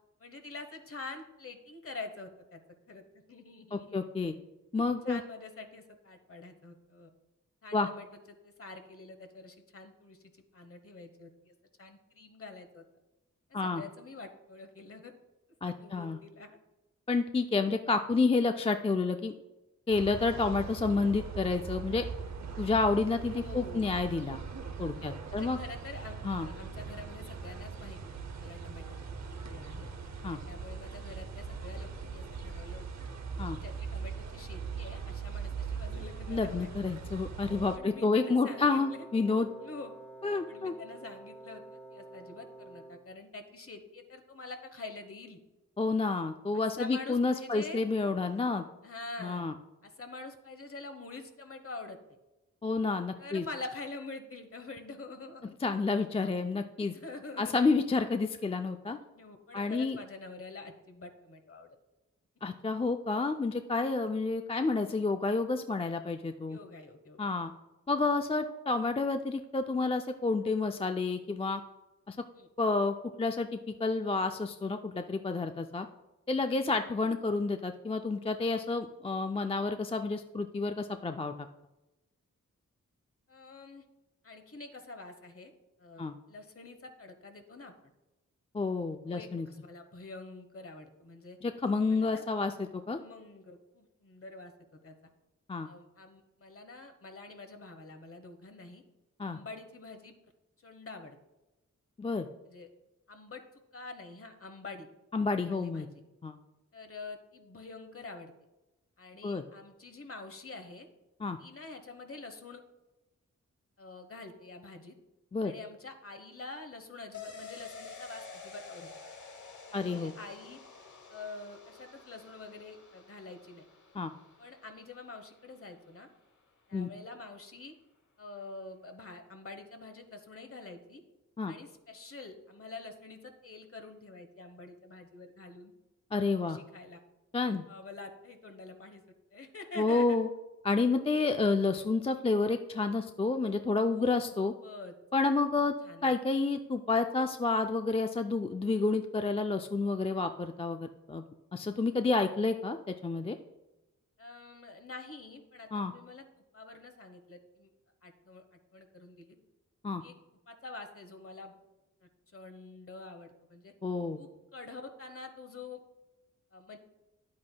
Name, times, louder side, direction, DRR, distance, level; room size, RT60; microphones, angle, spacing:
voice 1, 0.2-2.6 2.9-4.0 5.0-7.1 7.6-12.8 13.6-15.1 15.6-16.6 23.3-23.9 24.9-28.0 28.4-28.8 29.4-29.9 30.3-32.8 33.5-36.7 37.7-39.1 39.6-39.9 40.5-45.4 46.5-47.8 48.8-49.4 49.8-52.2 53.2-55.5 56.9-57.5 59.1-61.7 66.5-67.4 72.3-72.5 76.4-76.8 83.3-83.8 84.2-85.5 85.8-87.9 89.1-91.4 91.9-92.2 92.9-94.9 95.6-98.8 99.2-100.2 100.6-101.2 102.4-102.7 103.1-104.9 105.5-106.0 106.7-108.3 109.0-110.9 111.4-112.6 113.8-114.9 115.4-118.9 119.7-120.6 121.1-123.7 124.4-126.1 126.7-127.7 128.2-131.0 131.5-135.7 136.2-137.0 137.7-139.0 139.3-140.2 143.9-144.4 144.6-144.9 145.3-146.1 154.2-156.2 156.5-157.7 158.0-158.4 158.7-159.4 160.0-160.2 160.5-161.5 162.3-163.7 164.2-165.8 166.5-166.8, left 3 dB, 45° left, 7 dB, 1.1 m, -46 dB
voice 2, 3.7-4.3 4.7-5.2 7.7-7.9 13.5-13.8 15.6-16.2 17.1-19.3 19.9-22.1 22.6-24.4 24.8-25.6 26.2-26.5 30.2-30.4 33.4-33.6 36.3-39.5 40.2-40.7 45.8-48.6 49.2-49.5 52.6-53.5 55.6-56.9 57.4-59.0 59.5-60.0 62.4-66.6 67.2-67.5 67.9-71.6 72.1-72.2 72.6-75.9 76.3-81.3 86.0-86.2 88.5-89.5 91.4-93.0 95.5-95.7 99.2-99.4 102.0-102.3 105.1-105.9 106.2-106.3 109.2-109.4 111.2-111.4 115.3-115.5 119.7-120.1 124.0-124.1 126.7-126.9 131.4-131.5 136.1-136.6 137.3-137.6 139.8-140.3 140.6-144.5 145.1-145.7 146.0-151.2 151.5-153.4 155.7-155.9 159.8-160.0 163.8-164.2, left 3 dB, 20° left, 7 dB, 0.3 m, -30 dB
sound 1, 19.9-37.8, right 5 dB, 60° right, 0.7 m, -40 dB
Wind instrument woodwind instrument, 37.4-43.1, right 2 dB, 5° left, 1.2 m, -49 dB
sound 2, 117.1-126.5 126.9-127.0, left 5 dB, 75° left, 1.0 m, -50 dB
10.5 x 8.5 x 2.2 m, 1.0 s
wide cardioid pair, 75°, 30 cm